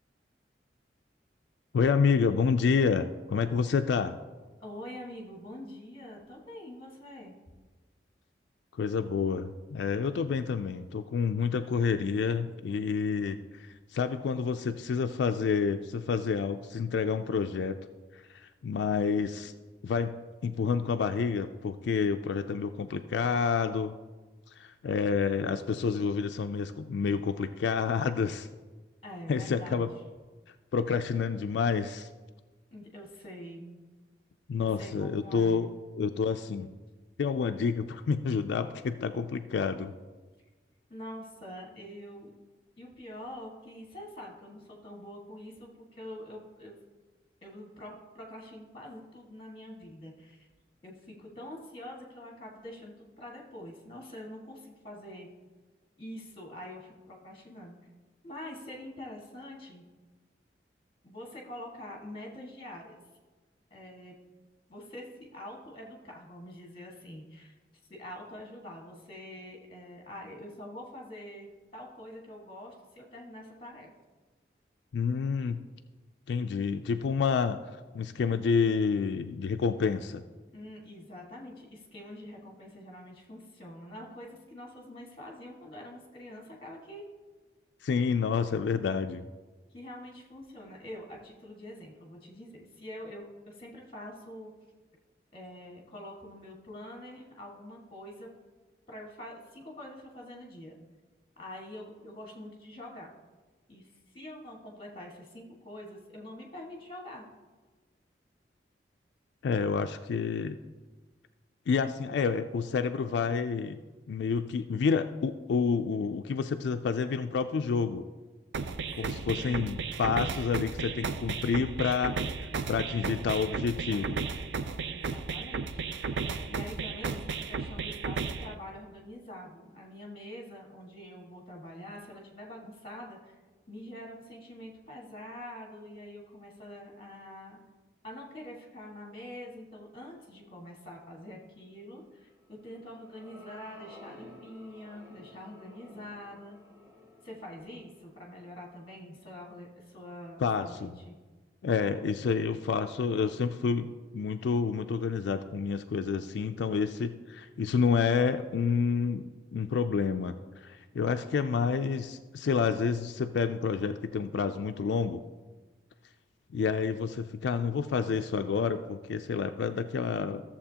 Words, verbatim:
Oi, amiga, bom dia. Como é que você tá? Oi, amigo, bom dia. Tô bem, e você? Coisa boa. É, eu tô bem também. Tô com muita correria e sabe quando você precisa fazer, precisa fazer algo, precisa entregar um projeto, mas vai empurrando com a barriga porque o projeto é meio complicado, é, as pessoas envolvidas são meio, meio complicadas, É aí você verdade. acaba procrastinando demais. Eu sei, sei Nossa, eu como é. tô, eu tô assim. Tem alguma dica para me ajudar? Porque tá complicado. Nossa, eu. E o pior, que você sabe que eu não sou tão boa com isso, porque eu, eu, eu, eu pro- procrastino quase tudo na minha vida. Eu fico tão ansiosa que eu acabo deixando tudo para depois. Nossa, eu não consigo fazer isso, aí eu fico procrastinando. Mas seria interessante você colocar metas diárias. É, você se autoeducar, vamos dizer assim, se autoajudar. Você, é, ah, eu só vou fazer tal coisa que eu gosto se eu terminar essa tarefa. Hum, entendi. Tipo uma, um esquema de, de recompensa. Hum, exatamente. Esquemas de recompensa geralmente funcionam. Não, coisas que nossas mães faziam quando éramos crianças, acaba que, Sim, nossa, é verdade. que realmente funciona. Eu, a título de exemplo, vou te dizer, se eu, eu, eu sempre faço, é, coloco no meu planner alguma coisa para eu fazer, cinco coisas para fazer no dia. Aí eu, eu gosto muito de jogar. E se eu não completar essas cinco coisas, eu não me permito jogar. É, eu acho que. E assim, é, o cérebro vai meio que. Vira. O, o, o, o que você precisa fazer vira um próprio jogo. Como se fossem passos ali que você tem que cumprir para para atingir tal objetivo. Exatamente. E aí também existe a questão do espaço de trabalho organizado. A minha mesa, onde eu vou trabalhar, se ela estiver bagunçada, me gera um sentimento pesado, e aí eu começo a, a não querer ficar na mesa. Então, antes de começar a fazer aquilo, eu tento organizar, deixar limpinha, deixar organizada. Você faz isso para melhorar também sua, sua, sua Faço. mente? É, isso aí eu faço. Eu sempre fui muito, muito organizado com minhas coisas assim, então esse, isso não é um, um problema. Eu acho que é mais, sei lá, às vezes você pega um projeto que tem um prazo muito longo e aí você fica, ah, não vou fazer isso agora porque, sei lá, é para daqui a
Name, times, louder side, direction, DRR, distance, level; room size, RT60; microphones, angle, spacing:
voice 1, 1.7-4.2 8.7-17.8 18.1-19.5 19.8-23.9 24.5-28.5 29.3-29.9 30.7-32.1 34.5-35.7 35.9-36.7 37.2-39.9 74.9-75.7 76.3-80.2 87.8-89.3 109.4-110.6 111.7-113.8 114.1-118.0 118.9-122.2 122.7-124.3 150.4-150.9 151.6-165.2 166.5-170.4, left 5 dB, 80° left, 8 dB, 0.3 m, -29 dB
voice 2, 4.6-7.4 29.0-29.9 32.7-33.7 34.6-35.7 40.9-42.3 42.8-46.8 47.4-50.5 50.8-55.3 56.0-57.8 58.2-59.8 61.0-63.0 63.7-64.1 64.7-67.5 67.9-73.9 80.5-87.0 89.7-94.5 95.3-98.3 98.9-100.7 101.4-103.1 103.7-107.3 119.0-119.7 124.9-133.3 133.7-137.6 138.0-146.6 147.2-151.2, left 1 dB, 30° left, -1 dB, 1.7 m, -45 dB
sound 1, 118.5-128.5, right 5 dB, 80° right, 0.4 m, -34 dB
sound 2, 142.4-149.0, left 1 dB, 15° right, 2.0 m, -53 dB
14.0 x 7.2 x 2.8 m, 1.3 s
head